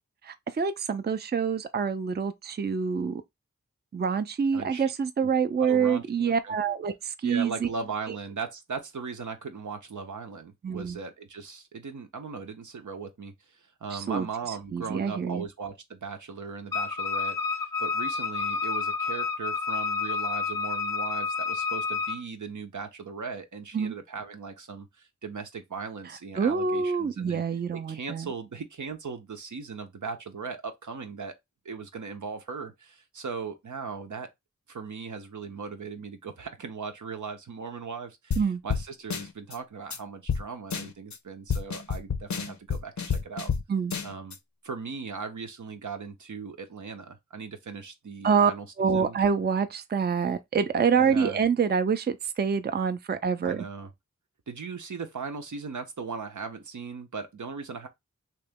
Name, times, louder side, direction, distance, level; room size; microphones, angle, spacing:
voice 1, 0.2-3.2 3.9-7.7 10.6-11.0 13.9-14.3 14.7-15.4 23.7-23.9 26.4-28.3 38.4-38.6 43.7-43.9 48.2-48.5 48.8-53.6, right 6 dB, 35° right, 0.4 m, -26 dB
voice 2, 4.5-4.8 5.2-5.3 5.6-6.6 7.2-27.4 27.7-31.3 31.6-34.3 34.7-43.5 44.0-44.4 44.6-49.2 50.9-51.4 53.4-53.9 54.5-57.9, right 5 dB, 85° right, 0.7 m, -38 dB
Wind instrument woodwind instrument, 16.7-22.2, left 5 dB, 10° left, 0.6 m, -29 dB
sound 1, 38.3-38.4 38.7-38.8 39.1-39.6 39.9-40.0 40.3-40.4 40.7-41.2 41.5-43.6 43.9-44.4, left 6 dB, 70° left, 0.6 m, -29 dB
3.0 x 2.9 x 3.4 m
wide cardioid pair, 50°, 29 cm